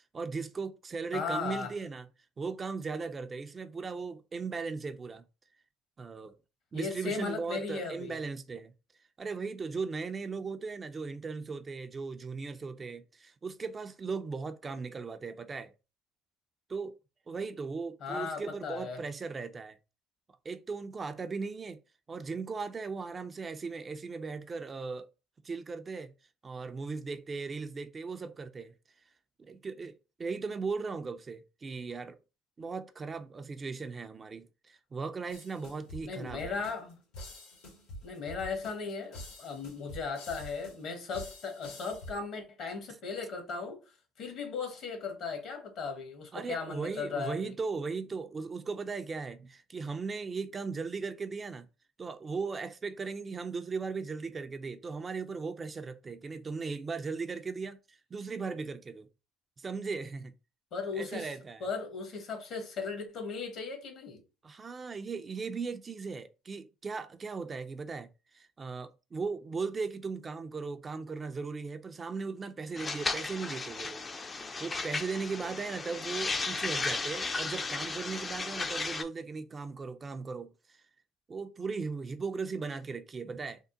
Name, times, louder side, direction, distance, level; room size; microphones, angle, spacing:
voice 1, 0.1-2.1 2.4-5.2 6.0-6.3 6.7-8.7 9.2-15.7 16.7-16.9 17.3-19.8 20.4-21.8 22.1-25.1 25.4-26.1 26.4-28.7 29.4-32.2 32.6-36.6 46.3-51.7 52.0-59.1 59.6-60.3 60.9-61.6 64.4-80.5 81.3-83.6, right 4 dB, 30° right, 0.4 m, -37 dB
voice 2, 1.1-1.7 6.7-8.2 18.0-19.0 36.0-37.0 38.0-43.8 44.2-47.5 60.7-61.3 61.6-64.2, left 4 dB, 65° left, 1.3 m, -37 dB
sound 1, 35.3-42.1, left 1 dB, 85° left, 1.9 m, -47 dB
sound 2, 72.8-79.0, left 3 dB, 30° left, 0.5 m, -35 dB
3.6 x 2.1 x 3.8 m
supercardioid pair, 80°, 0 cm